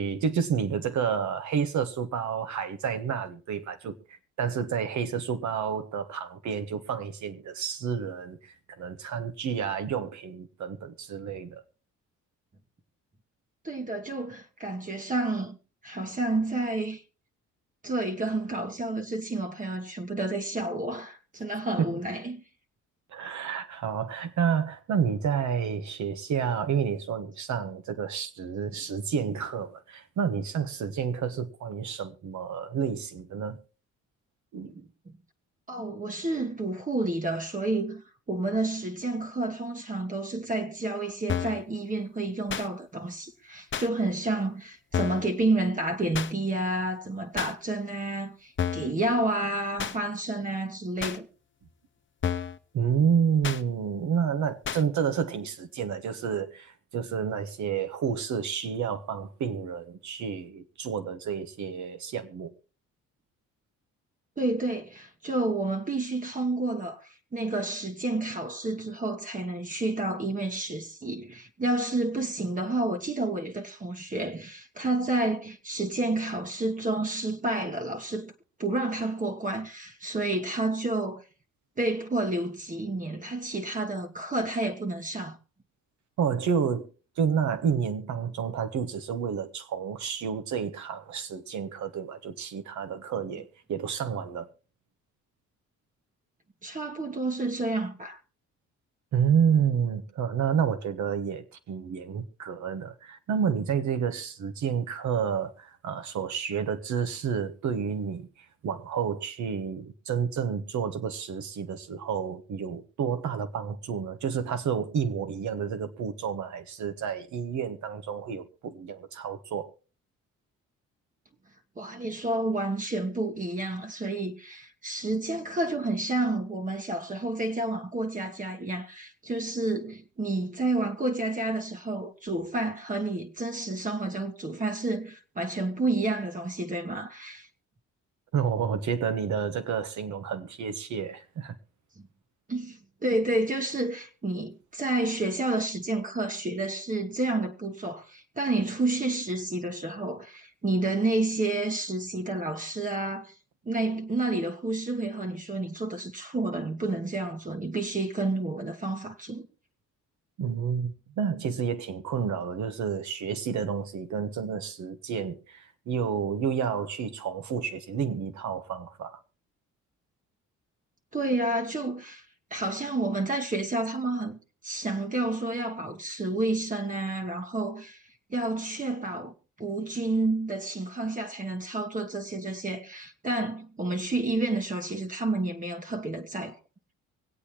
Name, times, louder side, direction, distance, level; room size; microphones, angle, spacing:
voice 1, 0.0-11.6 21.8-21.9 23.1-33.6 34.5-34.7 52.7-62.5 86.2-86.9 87.2-94.5 99.1-108.3 108.6-119.7 138.3-141.5 160.4-169.2, right 7 dB, 70° right, 1.4 m, -30 dB
voice 2, 13.6-15.6 15.8-17.0 17.8-22.4 34.6-34.9 35.7-51.3 64.4-78.3 78.6-81.2 81.8-85.4 96.6-98.2 121.8-137.5 142.5-153.3 153.6-159.5 171.1-172.2 172.5-178.0 178.3-186.6, right 2 dB, 25° right, 1.3 m, -30 dB
sound 1, 41.3-41.6 42.5-42.7 43.7-43.9 44.9-45.3 46.1-46.3 47.4-47.5 48.6-48.9 49.8-50.0 51.0-51.2 52.2-52.6 53.4-53.6 54.6-54.8, left 8 dB, 40° left, 0.8 m, -30 dB
24.5 x 8.4 x 3.0 m
cardioid pair, 90°, 30 cm